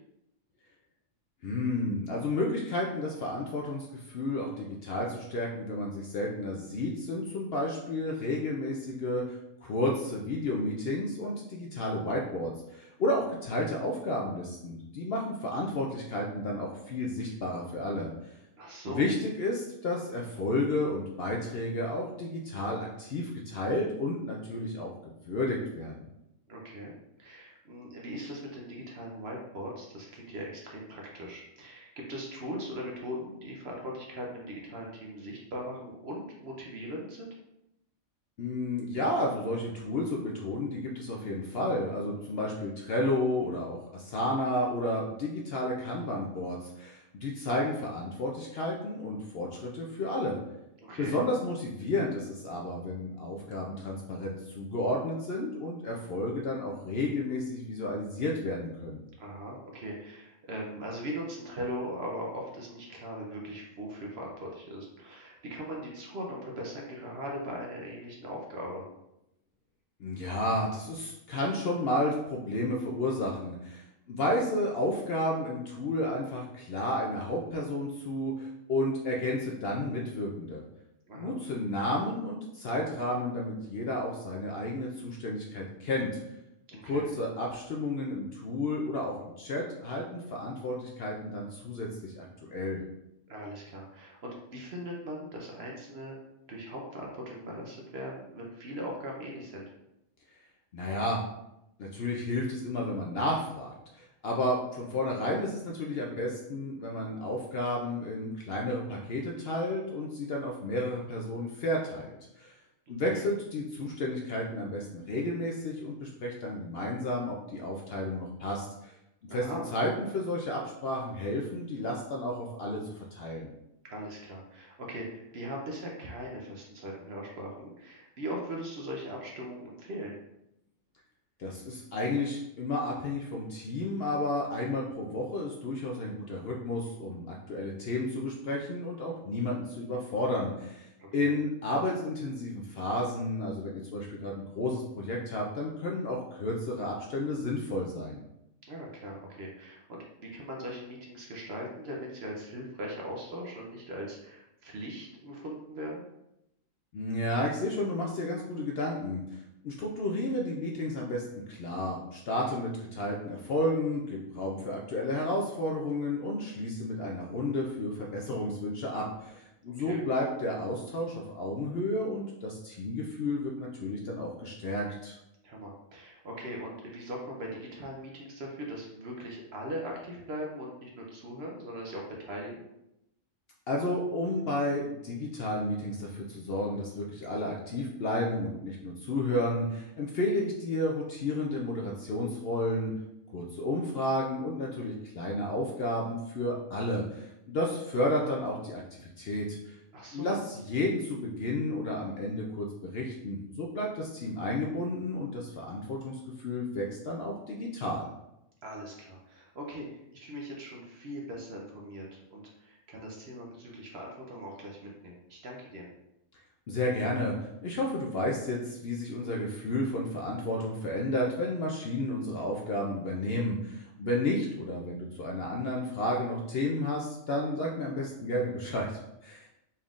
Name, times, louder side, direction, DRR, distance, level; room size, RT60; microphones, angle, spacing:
voice 1, 1.4-18.3 18.9-26.0 38.4-50.4 51.0-59.0 70.0-80.6 81.1-86.1 86.8-92.8 100.7-101.2 101.8-112.5 112.9-118.9 119.3-119.5 119.7-122.8 123.1-123.5 131.4-148.2 156.9-159.4 159.6-175.2 183.7-192.9 193.3-199.8 200.1-202.7 202.9-208.1 216.7-217.3 217.6-229.5, left 1 dB, 60° left, -1 dB, 0.7 m, -32 dB
voice 2, 18.6-19.0 26.5-26.9 27.2-37.3 50.8-51.2 59.2-68.9 81.1-81.3 86.7-87.1 93.3-96.2 96.5-99.6 112.9-113.2 119.3-119.7 123.9-130.1 141.0-141.4 148.7-156.0 169.8-170.0 175.4-182.6 199.9-200.3 208.6-215.9, equal, 60° right, -1 dB, 0.9 m, -40 dB
4.1 x 3.5 x 2.4 m, 0.84 s
omnidirectional pair, 1.3 m